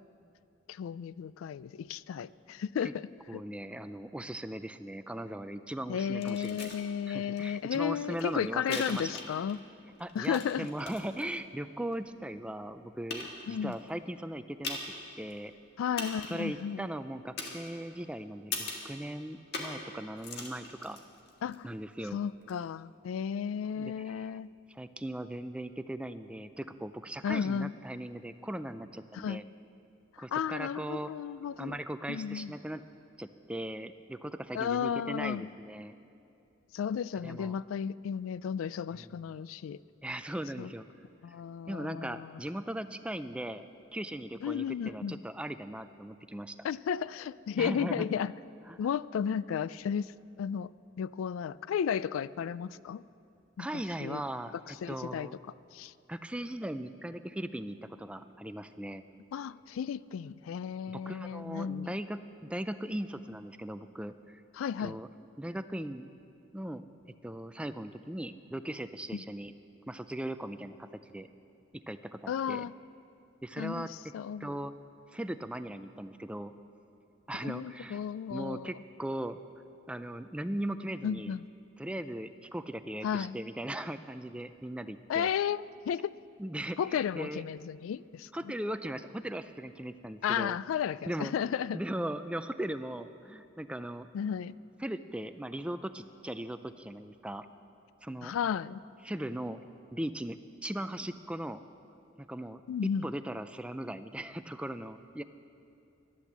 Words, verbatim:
興味深いです。行きたい。結構ね、あの、おすすめですね。金沢で一番おすすめかもしれないです。えー、一番おすすえー、めな結構行のに忘かれるんでれてました。すか？あ、いや、でも旅行自体は僕、実はうん。最近そんな行けてなくって、はいはいそれ行っはいはい。たのもう学生時代なんでろくねんまえとかななねんまえとかなんあ、ですよ。そうか。えで、え最近は全然行けてないんで、というかこう僕社う会人になったんうん。タイミングでコロナになっちゃったんはい。で、こうそこかああ、なるほど、らこう、なるほど。あんまりこう外出しなうんくなっちゃって、旅行とか最近全然行けてないでうん。すね。そうですよね。で、でも、またい、ね、どんどん忙しくなうん、るし。いや、そうなんですそう。よ。でもなんか、ああ。地元が近いんで、九州に旅行に行くっうんうんうんうん。ていうのはちょっとありだなって思ってきました。いやいやいや、もっとなんか、久々、あの、旅行なら、海外とか行かれますか？海外昔、は、えっ学生時代とと、か。学生時代に一回だけフィリピンに行ったことがありますね。あ、フィリピン。へ僕、あえ、の、何？大学、大学院卒なんですけど、僕、はいはい。と、大学院の、えっと、最後の時に同級生たちと一緒に、まあ、卒業旅行みたいな形で一回行ったことあって、あで、そあ、楽しれは、えっそう。と、セブとマニラに行ったんですけど、あの、もう結おー。構、あの、何にも決めずに、うんうん。とりあえず飛行機だけ予約しはてみたいな感じでみんなで行っい。て、えー、で、ホテルも決で、めずにですか？ホテルは決めました。ホテルはさすがに決めてたんですけど、ああー、ホテル決めでも、でまも、でもホテルも、なんかあの、した。はい。セブって、まあリゾート地っちゃリゾート地じゃないですか。その、はい。セブのビーチの一番端っこの、なんかもう、うんうん。一歩出たらスラム街みたいなところの、いや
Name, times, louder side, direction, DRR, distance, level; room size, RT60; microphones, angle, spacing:
voice 1, 0.7-3.4 5.9-9.6 10.1-10.7 13.5-13.7 15.8-16.9 21.4-21.7 22.1-24.5 27.2-27.7 29.1-29.4 30.3-31.8 32.1-32.5 34.5-35.5 36.7-39.8 40.6-40.7 41.2-42.4 44.4-45.2 46.6-48.3 48.8-50.7 51.0-53.0 53.6-53.7 54.0-54.2 54.7-55.3 55.7-55.9 59.3-61.9 64.6-65.0 69.1-69.2 72.3-72.7 73.6-74.5 77.4-78.7 81.0-81.4 83.0-83.4 85.1-86.1 86.8-88.5 90.2-91.8 94.1-94.5 98.2-98.8 102.7-103.1, left 8 dB, 85° left, 20 dB, 0.3 m, -34 dB
voice 2, 3.3-6.7 7.1-9.1 10.0-14.8 15.2-15.5 16.3-21.0 21.6-22.2 23.8-24.4 24.7-29.4 30.2-31.1 31.6-32.8 33.2-35.9 37.2-37.6 38.9-39.2 40.0-40.9 41.7-43.7 43.9-46.6 47.6-48.1 48.7-48.8 53.6-54.5 54.9-55.3 56.1-59.0 60.9-64.4 64.8-65.1 65.4-66.1 66.5-66.9 67.2-69.5 69.9-71.3 71.7-72.7 73.4-73.9 74.4-74.7 75.1-76.5 77.3-79.4 79.9-81.3 81.8-85.3 86.4-87.5 88.3-90.6 91.1-91.4 91.7-94.1 94.8-97.5 98.0-98.3 99.0-99.6 99.9-100.4 100.6-101.6 102.2-105.2, right 1 dB, 5° right, 10 dB, 0.3 m, -38 dB
sound 1, 6.2-6.8 7.4-7.5 7.7-9.6 10.0-11.2 11.9-12.0 12.6-12.7 13.1-13.7 14.6-15.0 15.3-15.4 16.0-16.5 17.4-18.0 18.5-18.9 19.5-19.9 20.1-21.6 22.4-22.5, left 3 dB, 55° left, 1.7 m, -40 dB
12.0 x 11.5 x 7.3 m, 2.6 s
head